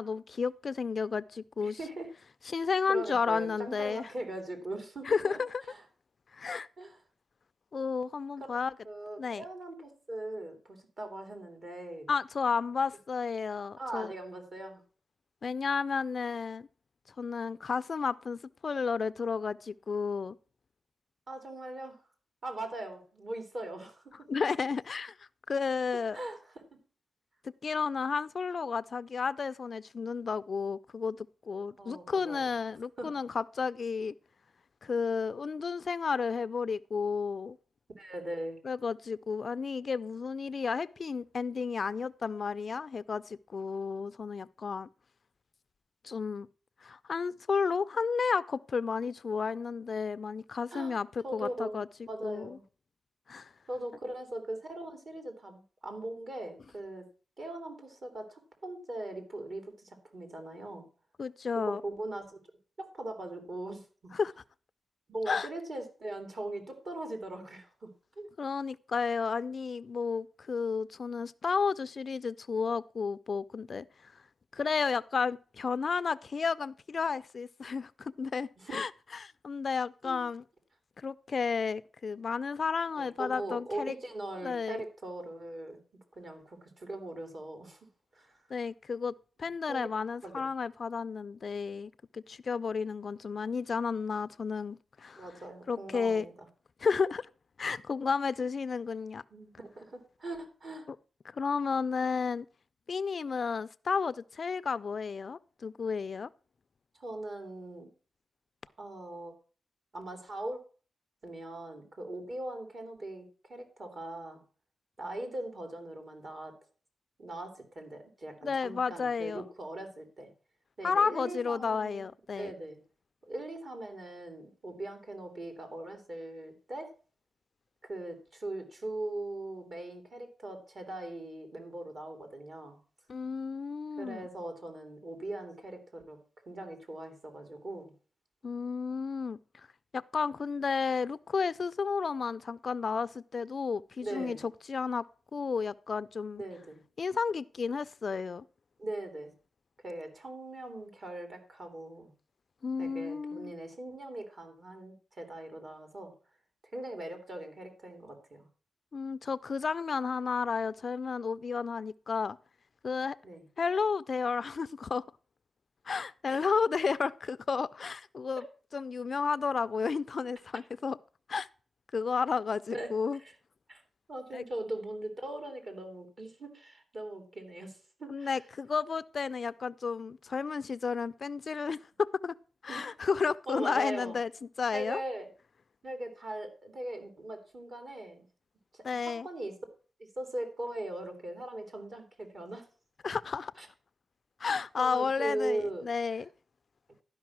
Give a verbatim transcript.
너무 귀엽게 생겨가지고 시- 신생한 줄 그러니까요. 알았는데 짱달락해가지고. 어 한번 그럼 봐야겠. 그 네. 태어난 포스 보셨다고 하셨는데, 아, 저 안 봤어요. 아, 저 아직 안 봤어요? 왜냐하면은 저는 가슴 아픈 스포일러를 들어가지고 아, 정말요? 아, 맞아요. 뭐 있어요. 네. 그 듣기로는 한 솔로가 자기 아들 손에 죽는다고 그거 듣고 어, 맞아요. 루크는 루크는 갑자기 그 운둔 생활을 해버리고 네네. 그래가지고 아니 이게 무슨 일이야 해피 엔딩이 아니었단 말이야 해가지고 저는 약간 좀 한 솔로 한레아 커플 많이 좋아했는데 많이 가슴이 아플 것 저도, 같아가지고 맞아요. 저도 그래서 그 새로운 시리즈 다 안 본 게 그 깨어난 포스가 첫 번째 리부, 리부트 작품이잖아요. 그거 그죠. 보고 나서 좀 충격받아가지고 뭔가 시리즈에 대한 정이 뚝 떨어지더라고요. 그러니까요. 아니 뭐 그 저는 스타워즈 시리즈 좋아하고 뭐 근데 그래요. 약간 변화나 개혁은 필요할 수 있어요. 근데 근데 약간 그렇게 그 많은 사랑을 네, 받았던 너무 오리지널 캐릭터 캐릭터를 그냥 그렇게 죽여버려서 네, 그거 팬들의 많은 충격하게. 사랑을 받았는데 그렇게 죽여버리는 건 좀 아니지 않았나. 저는 맞아요. 그렇게 공감합니다. 공감해 주시는군요. 그- 그러면은 삐님은 스타워즈 최애가 뭐예요? 누구예요? 저는 어 아마 사, 오쯤이면 그 오비원 케노비 캐릭터가 나이든 버전으로만 나왔, 나왔을 텐데 이제 약간 네, 잠깐 그 맞아요. 루크 어렸을 때. 네, 이제 일, 할아버지로 이, 삼 나와요. 네. 네네. 일, 이, 삼에는 오비원 케노비가 어렸을 때 그 주, 주 메인 캐릭터 제다이 멤버로 나오거든요. 음, 그래서 저는 오비안 캐릭터를 굉장히 좋아했어가지고 음. 약간 근데 루크의 스승으로만 잠깐 나왔을 때도 비중이 네, 적지 않았고 약간 좀 네네. 인상 깊긴 했어요. 네네. 되게 청렴 결백하고 되게 음, 본인의 신념이 강한 제다이로 나와서 굉장히 매력적인 캐릭터인 것 같아요. 음, 저 그 장면 하나 알아요. 젊은 오비완 하니까 그 네. 헬로우 데어 하는 거 헬로우 데어 그거 그거 좀 유명하더라고요 인터넷상에서 그거 알아가지고 아, 지금 네, 저도 뭔지 떠오르니까 너무, 너무 웃기네요. 근데 그거 볼 때는 약간 좀 젊은 시절은 뺀질 어, 그렇구나 했는데 맞아요. 진짜예요? 되게, 되게 달, 되게 뭔가 중간에 자- 네. 사건이 있었, 있었을 거예요. 이렇게 사람이 점잖게 변한. 아 저는 원래는 그 네.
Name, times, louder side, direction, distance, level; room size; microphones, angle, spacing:
voice 1, 0.0-1.8 2.5-4.1 5.0-5.6 6.3-6.7 7.7-8.7 9.2-9.4 12.1-14.1 15.4-16.7 17.2-20.4 24.3-26.2 27.4-34.1 34.8-37.6 38.6-44.9 46.0-46.5 46.8-51.9 52.2-52.6 53.3-53.5 61.2-61.8 64.1-64.3 65.3-65.5 68.4-74.2 74.5-80.4 81.0-83.9 84.4-84.9 88.5-89.1 89.4-95.3 95.7-96.3 96.8-97.3 97.6-99.2 101.2-102.5 102.9-106.3 118.4-119.5 120.8-122.5 133.1-134.2 138.4-139.4 139.9-145.1 145.3-146.4 147.0-148.4 152.6-153.5 158.9-162.4 162.8-163.2 163.6-165.1 165.9-168.4 168.7-171.0 171.3-171.5 171.9-173.2 174.3-174.4 178.1-182.4 182.6-184.3 184.6-185.0 188.8-189.3 193.0-193.5 194.4-196.3, left 5 dB, 55° left, 0.4 m, -32 dB
voice 2, 1.6-2.1 2.9-5.4 5.7-5.8 6.8-7.0 8.4-8.5 8.8-12.1 13.8-14.8 21.3-22.0 22.4-24.0 26.1-26.4 31.8-32.5 33.0-33.2 38.0-38.6 50.7-50.9 51.2-51.8 52.1-52.6 53.7-57.1 57.4-60.8 61.6-62.4 62.8-64.1 65.1-68.3 78.6-78.8 80.0-80.2 82.9-85.8 86.1-87.8 88.1-88.4 89.7-89.9 90.2-90.5 95.2-96.5 99.3-100.9 106.9-107.9 108.8-109.3 109.9-110.6 111.2-114.4 115.0-116.5 117.2-120.3 120.8-122.0 122.3-122.8 123.3-126.9 127.8-132.8 134.0-136.2 136.5-137.9 144.0-144.5 146.4-146.8 148.8-149.3 149.8-152.1 152.8-156.1 156.7-158.5 163.2-163.4 166.3-166.5 172.7-172.9 173.2-173.3 173.7-173.8 174.1-178.3 182.7-182.9 183.5-184.2 184.7-185.3 185.8-188.3 188.7-189.6 190.2-192.7 193.6-193.7 194.8-195.9, right 1 dB, 50° right, 2.9 m, -40 dB
12.0 x 5.5 x 5.9 m
wide cardioid pair, 100°, 0 cm